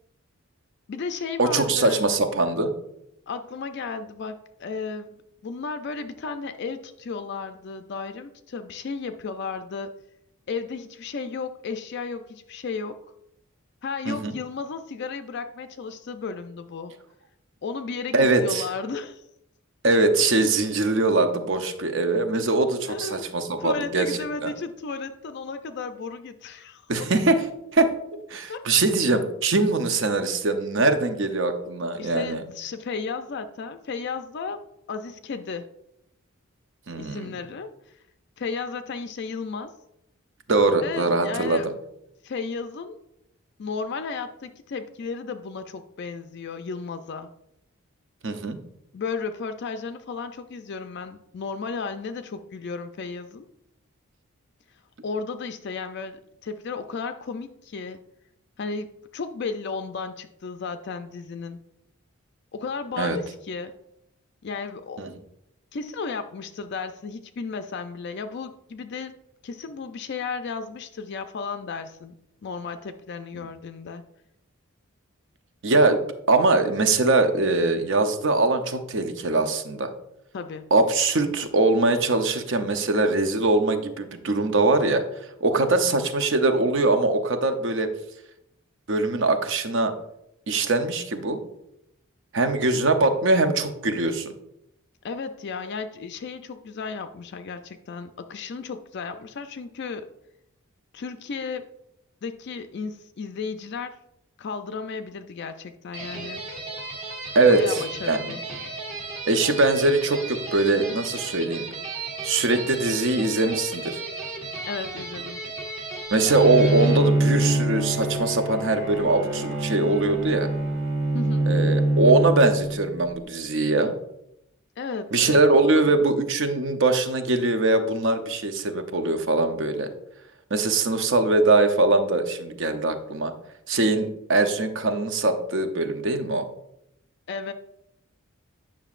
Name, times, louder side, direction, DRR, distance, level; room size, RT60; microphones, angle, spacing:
voice 1, 0.9-2.0 3.3-5.2 5.4-9.9 10.5-13.0 13.8-16.9 17.6-19.2 22.9-23.2 23.6-27.1 28.5-28.6 32.0-34.6 34.9-35.7 37.0-37.7 38.4-39.7 40.8-41.7 42.2-43.0 43.6-47.3 48.9-53.4 55.0-58.0 58.6-61.6 62.5-63.7 64.4-65.0 65.7-69.1 69.4-72.2 72.4-74.0 80.3-80.6 95.0-100.1 100.9-101.7 102.2-104.0 104.4-106.4 107.5-108.4 114.7-115.4 121.1-121.5 124.8-126.1 137.3-137.5, left 4 dB, 50° left, 9 dB, 0.4 m, -34 dB
voice 2, 1.4-2.7 14.1-14.3 18.1-18.6 19.8-24.5 26.9-27.4 27.7-27.9 28.3-32.4 36.9-37.3 40.5-41.6 48.2-48.6 63.0-63.2 65.0-65.1 75.6-76.0 76.3-79.9 80.7-85.0 85.4-87.9 88.9-89.9 90.5-91.4 92.3-94.3 107.3-107.6 108.1-108.2 109.3-111.6 112.2-114.0 116.1-120.5 121.5-123.9 125.1-129.9 130.5-133.3 133.7-136.5, right 2 dB, 55° right, 7 dB, 0.7 m, -22 dB
sound 1, 105.9-116.9, right 3 dB, 30° right, 1.4 m, -35 dB
Bowed string instrument, 116.3-123.0, right 1 dB, 75° right, 2.4 m, -24 dB
8.8 x 5.9 x 2.4 m, 0.80 s
head